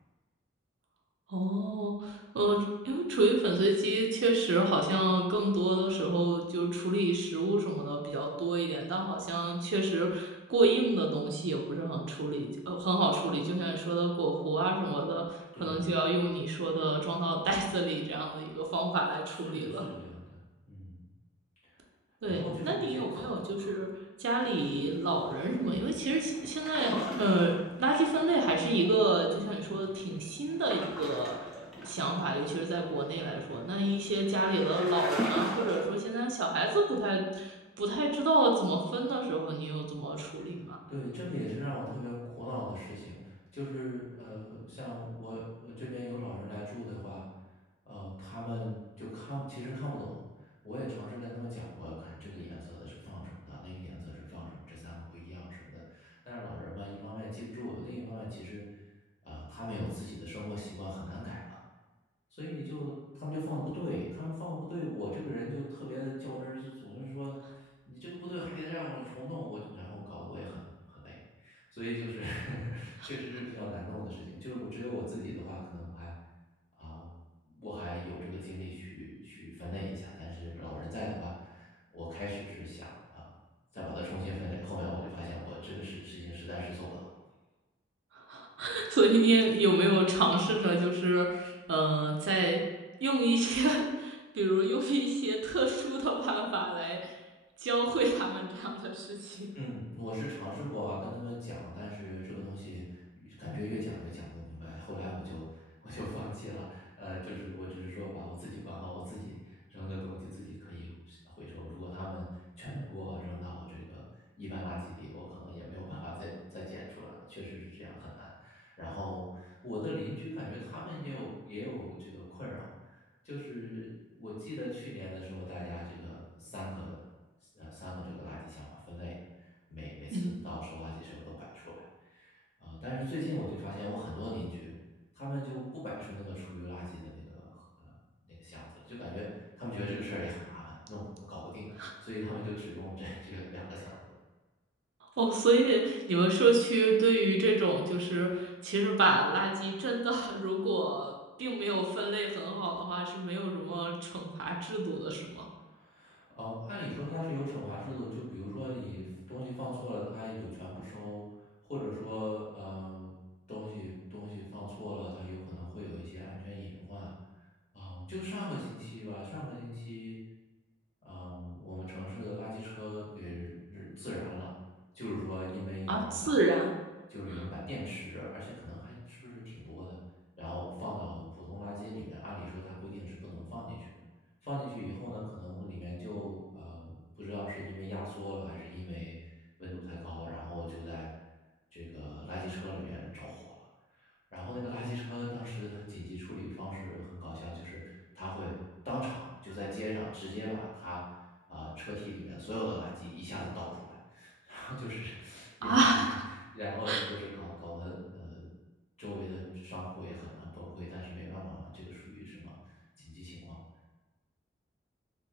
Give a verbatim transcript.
哦，呃，因为处于粉碎机确实好像更多的时候就处理食物什么的比较多一点，但好像确实过硬的东西也不是很处理呃，很好处理。就像你说的果核啊什么的，可能就要用你说的装到袋子里这样的一个方法来处理了。是是这样的，嗯。然对，后就是一那你有没些烤烤有就是家里老人什么因为其实现现在，呃，垃圾分类还是一个就像你说的挺新的一个想法，尤其是在国内来说。那一些家里的老人啊，或者说现在小孩子不太不太知道怎么分的时候，你有怎么处理吗？对，这个也是让我特别苦恼的事情。就是，呃，像我我这边有老人来住的话，呃，他们就看其实看不懂。我也尝试跟他们讲过，看这个颜色的是放什么的，那个颜色是放什么，这三个不一样什么的。但是老人嘛，一方面记不住，另一方面其实，呃，他们有自己的生活习惯，很难改了。所以就他们就放得不对，他们放得不对，我这个人就特别地较真儿，就总是说：“你这个不对，还得让我重弄。”我就然后搞得我也很很累。所以就是确实是比较难弄的事情，就是我只有我自己的话，可能我还啊，我还有这个精力去去分类一下。但是老人在的话，我开始是想，啊，再把它重新分类，后面我就发现我这个事事情实在是做不到。所以你也有没有尝试着就是，呃，在用一些比如用一些特殊的办法来教会他们这样的事情？嗯，我是尝试过啊，跟他们讲，但是这个东西越感觉越讲越讲不明白，后来我就我就放弃了。呃，就是我只是说把我自己管好，我自己扔的东西自己可以回收，如果他们全都给我扔到这个一般垃圾里，我可能也没有办法再再捡出来了，确实是这样，很难。然后我的邻居感觉他们也有也有这个困扰，就是我记得去年的时候，大家这个三个呃，三个这个垃圾箱嘛，分类的，每每次嗯。到收垃圾时候都摆出来。呃，但是最近我就发现我很多邻居，他们就不摆出那个厨余垃圾的那个盒呃，那个箱子了，就感觉他们觉得这个事儿也很麻烦，弄搞不定，所以他们就只用这这个两个箱子。哦，所以你们社区对于这种就是其实把垃圾真的如果并没有分类很好的话，是没有什么惩罚制度的是吗？呃，按理说它是有惩罚制度，就比如说你东西放错了，它有权不收，或者说，呃，东西东西放错了，它有可能会有一些安全隐患。呃，就上个星期吧，上个星期，呃，我们城市的垃圾车给日自燃了，就是说因为有啊，人把自燃？就是有人把电池而且可能还是不是挺多的，然后放到普通垃圾里面，按理说它规定是不能放进去的。放进去以后呢，可能里面就呃，不知道是因为压缩了，还是因为温度太高，然后就在这个垃圾车里面着火了。然后那个垃圾车当时紧急处理方式很搞笑，就是它会当场就在街上直接把它，啊，车体里面所有的垃圾一下子倒出来。然后就是也也啊。然后就是搞搞得，呃，周围的商户也很蛮崩溃，但是没办法嘛，这个属于什么紧急情况。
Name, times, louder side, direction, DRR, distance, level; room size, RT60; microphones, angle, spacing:
voice 1, 1.3-19.8 22.2-23.9 24.2-31.4 31.8-40.8 88.1-92.6 93.0-97.1 97.6-99.5 130.1-130.4 141.8-141.9 145.2-155.5 175.9-176.7 205.6-206.2 206.9-207.0, right 2 dB, 90° right, 2 dB, 0.4 m, -29 dB
voice 2, 15.5-15.9 19.3-20.4 20.7-21.1 22.2-23.7 40.5-40.6 40.9-47.2 47.8-58.8 59.2-61.6 62.3-76.1 76.8-77.1 77.5-83.3 83.7-87.1 99.2-112.2 112.6-114.1 114.4-122.6 122.9-123.0 123.2-127.0 127.5-131.8 132.1-134.7 135.1-137.9 138.2-141.6 142.0-144.0 155.6-163.1 163.5-167.1 167.7-170.2 171.0-174.5 174.9-176.4 177.1-180.0 180.4-184.0 184.4-191.1 191.7-193.7 194.0-198.5 198.8-201.1 201.5-208.5 209.0-213.6, left 1 dB, 35° left, -7 dB, 1.0 m, -41 dB
sound 1, 24.4-35.9, equal, ahead, 0.3 m, -41 dB
2.6 x 2.2 x 2.8 m, 1.1 s
head